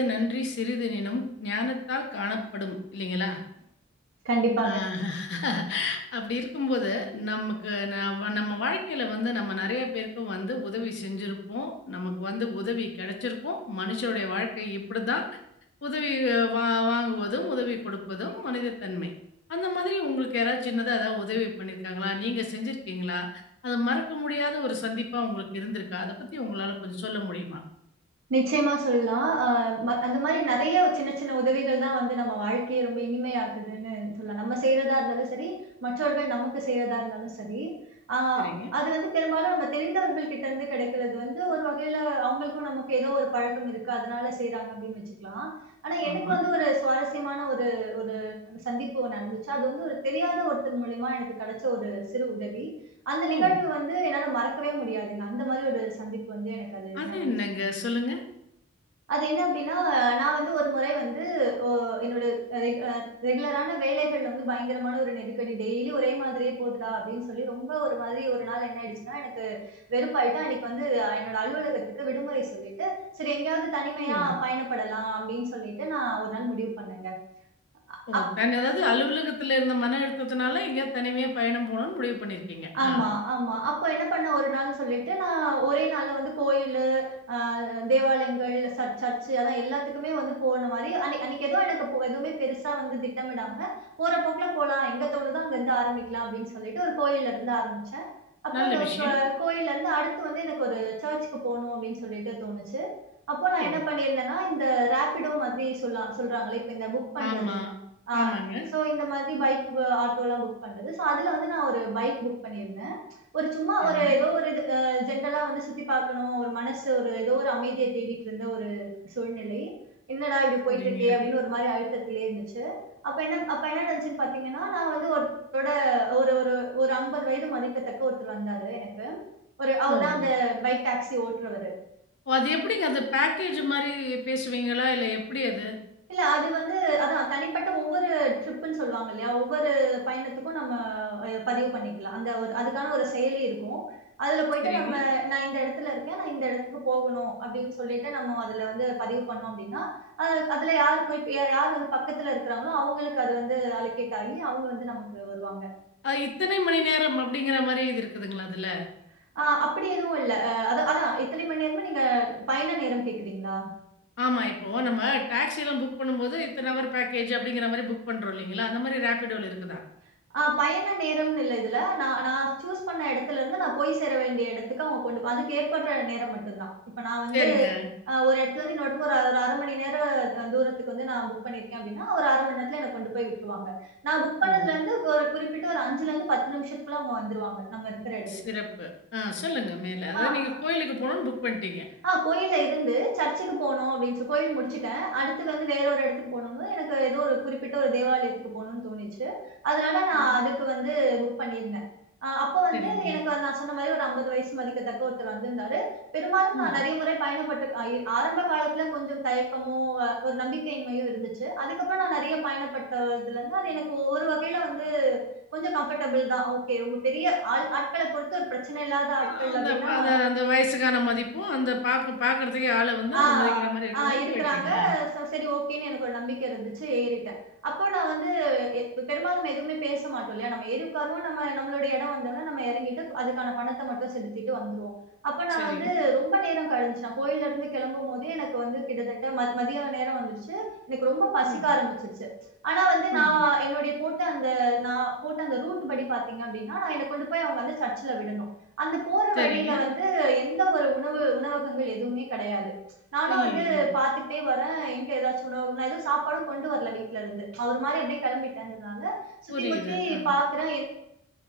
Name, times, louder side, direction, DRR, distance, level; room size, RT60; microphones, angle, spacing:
voice 1, 0.0-3.4 4.6-15.2 15.8-19.1 19.5-27.6 38.4-38.7 46.0-46.4 53.3-53.5 56.9-58.2 74.1-74.3 78.1-83.0 98.5-99.2 103.5-103.8 107.2-107.7 108.1-108.7 113.8-114.1 120.7-121.2 129.9-130.2 132.3-135.8 144.6-145.1 156.0-158.9 164.2-169.8 177.3-177.9 184.4-184.7 188.3-191.9 200.2-200.4 202.7-203.2 206.5-206.7 219.2-224.9 235.6-236.0 241.5-241.6 243.1-243.3 249.4-249.9 253.3-253.8 259.5-260.3, left 3 dB, 60° left, 5 dB, 0.4 m, -29 dB
voice 2, 4.2-4.8 28.3-37.7 38.1-45.5 45.8-52.7 53.1-57.3 59.1-69.6 69.9-77.2 77.9-78.3 82.7-98.1 98.4-102.9 103.3-107.6 108.1-108.4 108.7-113.0 113.3-118.9 119.2-119.7 120.1-122.8 123.0-129.2 129.6-131.7 136.1-143.9 144.2-149.9 150.2-155.7 159.4-163.7 170.3-176.7 177.0-177.7 178.1-183.8 184.0-188.3 190.1-190.6 192.0-199.4 199.6-201.8 202.2-215.2 215.5-220.1 223.1-223.7 223.9-227.4 227.6-234.9 235.2-242.3 242.6-248.5 248.8-252.7 253.1-259.2 259.6-260.8, right 2 dB, 85° right, 1 dB, 0.6 m, -27 dB
3.5 x 3.2 x 2.5 m, 0.76 s
head